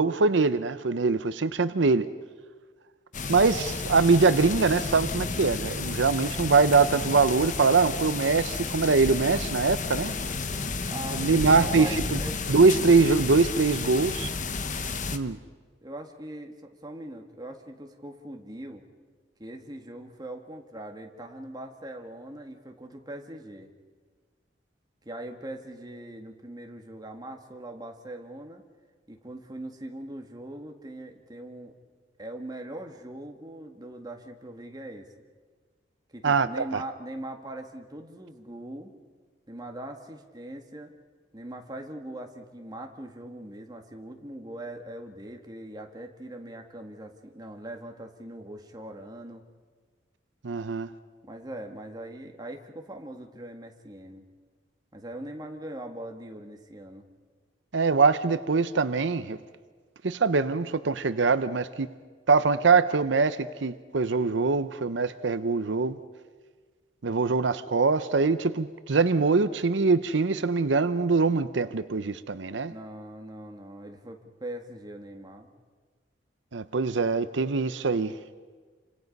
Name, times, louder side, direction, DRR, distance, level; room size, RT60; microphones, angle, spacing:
voice 1, 0.0-2.1 3.3-10.1 11.1-12.2 12.5-14.3 15.1-15.4 36.2-36.8 50.4-50.9 57.7-59.4 60.0-61.9 62.3-66.0 67.0-72.7 76.5-78.1, right 4 dB, 80° right, 13 dB, 0.7 m, -23 dB
sound 1, 3.1-15.2, left 4 dB, 45° left, 1.1 m, -32 dB
voice 2, 10.9-12.4 15.8-18.8 19.4-23.7 25.0-28.6 29.1-31.8 32.2-35.1 36.1-38.9 39.5-40.9 41.3-49.5 51.2-54.2 54.9-57.1 72.7-75.5, right 1 dB, 20° right, 3 dB, 1.9 m, -41 dB
28.0 x 25.5 x 5.4 m, 1.5 s
head